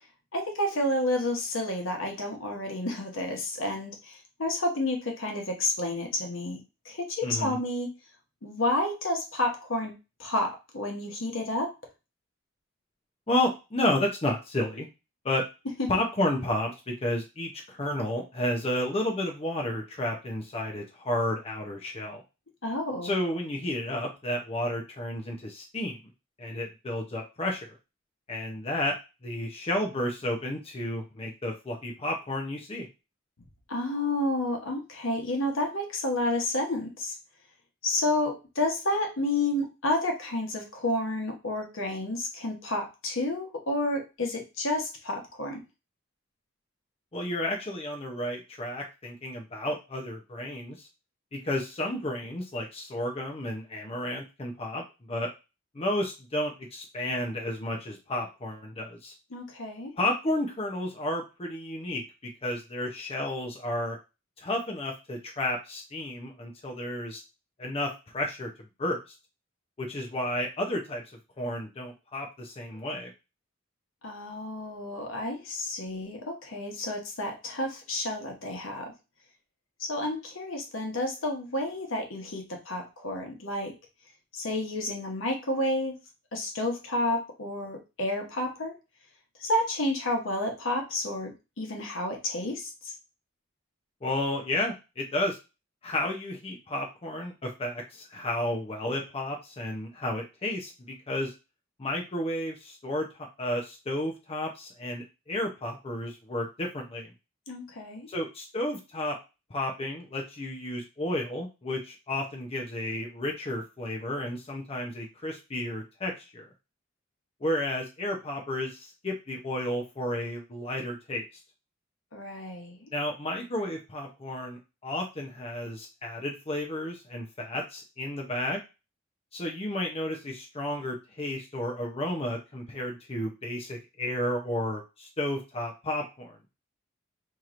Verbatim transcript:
I think I feel a little silly that I don't already know this, and I was hoping you could kind of explain it to me. Could you tell hmm me, why does popcorn pop when you heat it up? Well, no, that's not silly. But popcorn pops because each kernel has a little bit of water trapped inside its hard outer shell. Oh, So when you heat it up, that water turns into steam and it builds up pressure. And that the shell bursts open to make the fluffy popcorn you see. oh, okay. You know, that makes a lot of sense. So, does that mean other kinds of corn or grains can pop too, or is it just popcorn? Well, you're actually on the right track thinking about other grains because some grains like sorghum and amaranth can pop, but most don't expand as much as popcorn does. Okay. Popcorn kernels are pretty unique because their shells are tough enough to trap steam until there's enough pressure to burst, which is why other types of corn don't pop the same way. Oh, I see. Okay, so it's that tough shell that they have. So I'm curious then, does the way that you heat the popcorn, like say using a microwave, a stovetop, or air popper, does that change how well it pops or even how it tastes? Well, yeah, it does. How you heat popcorn affects how well it pops and how it tastes because microwaves, store to- uh, stove tops, and air poppers work differently. Okay. So, stovetop popping lets you use oil, which often gives a richer flavor and sometimes a crispier texture, whereas air poppers skip the oil for a lighter taste. Right. Now, microwave popcorn often has added flavors and fats in the bag, so you might notice a stronger taste or aroma compared to basic air or stovetop popcorn.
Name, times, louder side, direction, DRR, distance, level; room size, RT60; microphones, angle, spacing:
voice 1, 0.3-6.6 6.8-7.9 8.4-9.9 10.2-11.7 22.6-23.1 33.7-37.2 37.8-45.6 59.3-59.9 74.0-78.9 79.8-83.7 84.3-86.0 86.3-88.8 89.4-92.9 107.5-108.1 122.1-122.9, left 1 dB, 75° left, 2 dB, 1.0 m, -30 dB
voice 2, 7.2-7.6 13.3-14.9 15.2-15.4 15.9-22.2 23.0-26.0 26.4-27.8 28.3-28.9 29.2-32.9 47.1-50.9 51.3-55.3 55.7-59.1 60.0-62.0 62.4-64.0 64.4-67.2 67.6-68.5 68.8-69.0 69.8-71.0 71.4-73.1 94.0-95.4 95.8-101.3 101.8-107.1 108.1-109.2 109.5-116.5 117.4-121.2 122.9-128.6 129.3-136.4, left 1 dB, 30° left, 1 dB, 0.7 m, -32 dB
4.6 x 2.9 x 2.5 m, 0.27 s
head